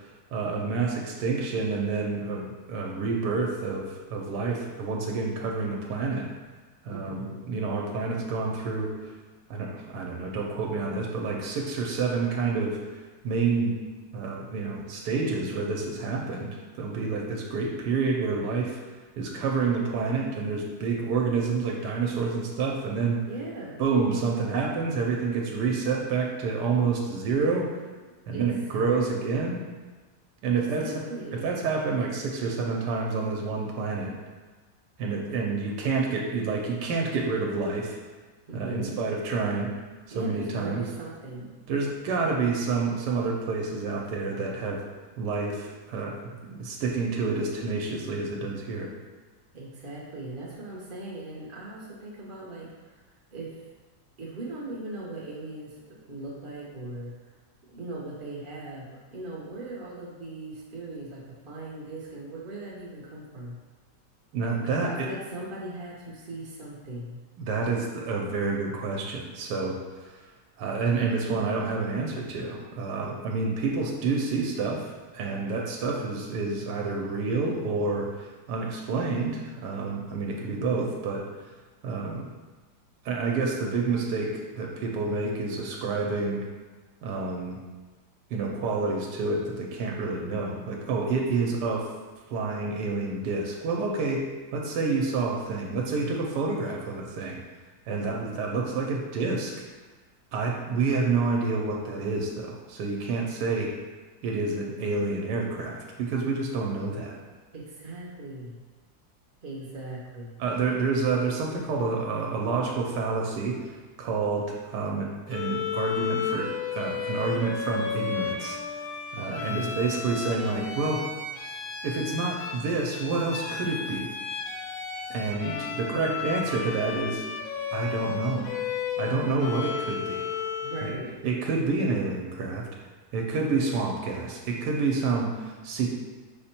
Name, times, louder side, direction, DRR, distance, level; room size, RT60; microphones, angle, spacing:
voice 1, 0.3-6.3 6.8-8.9 9.5-12.8 13.2-13.7 14.1-18.8 19.2-23.3 23.8-27.7 28.3-29.6 30.4-30.9 31.3-34.1 35.0-38.0 38.5-39.7 40.1-40.8 41.7-44.8 45.2-48.9 64.3-65.1 67.4-69.8 70.6-81.2 81.8-82.3 83.0-86.4 87.0-87.6 88.3-91.9 92.3-94.2 94.5-97.4 97.9-99.5 100.3-103.7 104.2-107.2 110.4-113.7 114.0-118.6 119.1-121.0 121.8-124.1 125.1-127.2 127.7-128.5 129.0-130.3 130.8-130.9 131.2-132.7 133.1-135.9, right 4 dB, 90° right, 0 dB, 1.2 m, -28 dB
voice 2, 6.9-7.4 23.3-23.9 28.0-28.5 28.7-29.6 30.5-31.6 38.5-39.0 40.1-41.5 49.5-53.0 53.3-53.6 54.2-57.1 57.7-58.8 59.1-63.5 64.8-67.2 80.4-80.9 97.9-98.2 107.5-108.6 109.4-110.4 119.3-119.8 125.8-126.2 129.3-129.5 130.6-131.1, right 2 dB, 45° right, -5 dB, 0.7 m, -39 dB
Bowed string instrument, 115.3-131.1, left 6 dB, 70° left, 0.8 m, -33 dB
5.1 x 2.1 x 4.3 m, 1.3 s
omnidirectional pair, 1.8 m